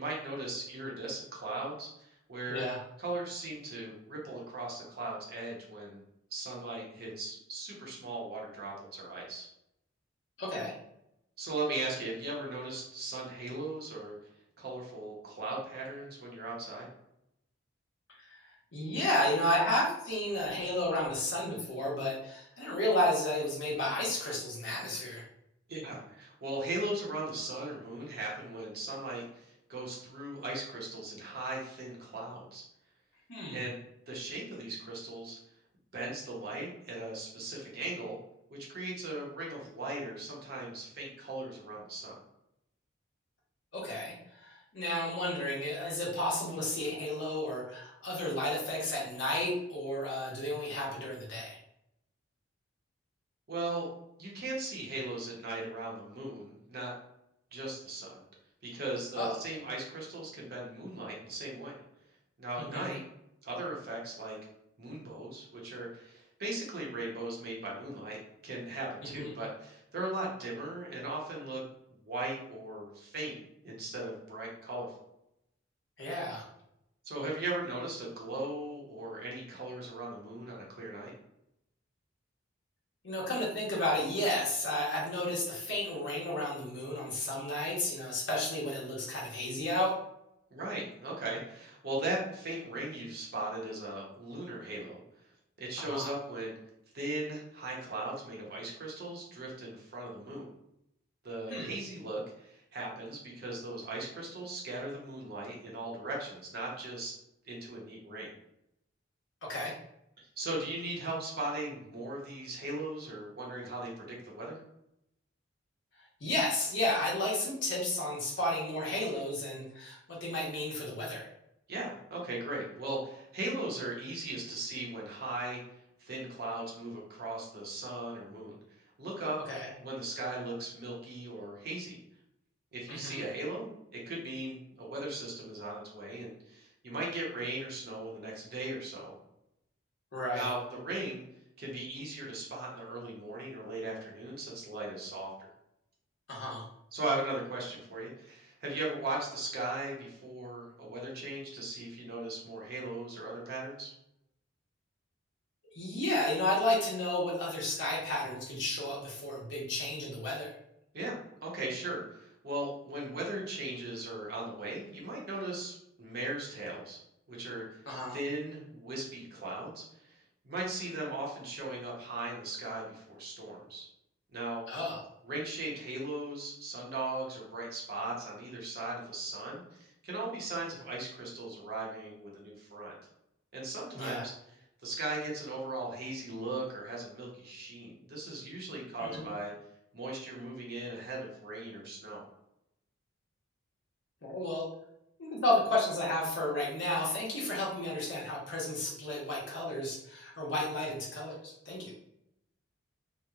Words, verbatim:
Might notice iridescent clouds where Yeah. colors seem to ripple across the cloud's edge when sunlight hits super small water droplets or ice. Okay. So let me ask you, have you ever noticed sun halos or colorful cloud patterns when you're outside? Yeah, you know, I have seen a halo around the sun before, but I didn't realize that it was made by ice crystals in the atmosphere. Yeah. Well, halos around the sun or moon happen when sunlight goes through ice crystals in high, thin clouds. Hmm. And the shape of these crystals bends the light at a specific angle, which creates a ring of light or sometimes faint colors around the sun. Okay. Now I'm wondering, uh, is it possible to see a halo or other light effects at night, or uh, do they only happen during the day? Well, you can see halos at night around the moon, not just the sun, because the Oh. same ice crystals can bend moonlight the same way. Now, at Mm-hmm. night, other effects like moonbows, which are basically rainbows made by moonlight, can happen too, Mm-hmm. but they're a lot dimmer and often look white or faint instead of bright and colorful. Yeah. So, have you ever noticed a glow or any colors around the moon on a clear night? You know, come to think about it, yes, I, I've noticed a faint ring around the moon on some nights. You know, especially when it looks kind of hazy out. Right. Okay. Well, that faint ring you've spotted is a lunar halo. It Uh shows huh. up when thin, high clouds made of ice crystals drift in front of the moon. The Hmm. hazy look happens because those ice crystals scatter the moonlight in all directions, not just into a neat ring. Okay. So, do you need help spotting more of these halos or wondering how they predict the weather? Yes, yeah, I'd like some tips on spotting more halos and what they might mean for the weather. Yeah. Okay, great. Well, halos are easiest to see when high, thin clouds move across the sun or moon. Look up Okay. when the sky looks milky or hazy. If you see Mm-hmm. a halo, it could mean a weather system is on its way and you might get rain or snow in the next day or so. Right. Now, the ring can be easier to spot in the early morning or late afternoon since the light is softer. Uh-huh. So, I have another question for you. Have you ever watched the sky before a weather change to see if you notice more halos or other patterns? Yeah, you know, I'd like to know what other sky patterns could show up before a big change in the weather. Yeah. Okay, sure. Well, when weather changes are on the way, you might notice mare's tails, which are Uh-huh. thin, wispy clouds. You might see them often showing up high in the sky before storms. Now, Oh. ring shaped halos, sundogs, or bright spots on either side of the sun can all be signs of ice crystals arriving with a new front. And Yeah. sometimes the sky gets an overall hazy look or has a milky sheen. This is usually caused Mm-hmm. by moisture moving in ahead of rain or snow. Okay, well, I think that's all the questions I have for right now. Thank you for helping me understand how prisms split white colors or white light into colors. Thank you.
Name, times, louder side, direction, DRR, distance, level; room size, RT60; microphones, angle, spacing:
voice 1, 0.0-2.6 3.0-6.0 6.3-9.5 11.4-14.1 14.6-16.9 25.7-32.6 33.5-33.8 34.1-35.4 35.9-38.2 38.5-42.1 53.5-53.9 54.2-56.9 57.5-58.2 58.6-61.7 62.4-63.0 63.4-64.4 64.8-71.6 72.1-73.4 73.6-74.9 77.0-81.1 90.5-95.0 95.6-96.5 96.9-100.4 101.2-107.1 107.4-108.3 110.4-114.6 121.7-125.6 126.0-128.6 129.0-129.4 129.8-132.0 132.7-139.2 140.3-141.2 141.6-145.3 146.9-153.9 160.9-167.0 167.3-167.7 168.1-170.1 170.4-173.9 174.3-174.6 175.2-183.0 183.5-184.3 184.8-189.5 189.9-192.2, right 2 dB, 55° right, -3 dB, 0.7 m, -38 dB
voice 2, 10.4-10.7 18.7-25.2 33.3-33.6 43.7-51.6 59.1-59.4 62.6-62.9 69.1-69.3 76.0-76.5 83.0-89.9 95.9-96.1 101.5-101.7 109.5-109.7 116.2-121.3 129.5-129.7 132.9-133.2 140.1-140.5 146.3-146.6 155.7-160.5 167.9-168.2 174.7-175.0 183.9-184.2 189.0-189.3 194.2-194.7 195.2-201.9, left 1 dB, 70° left, -4 dB, 0.9 m, -32 dB
2.8 x 2.1 x 2.3 m, 0.79 s
head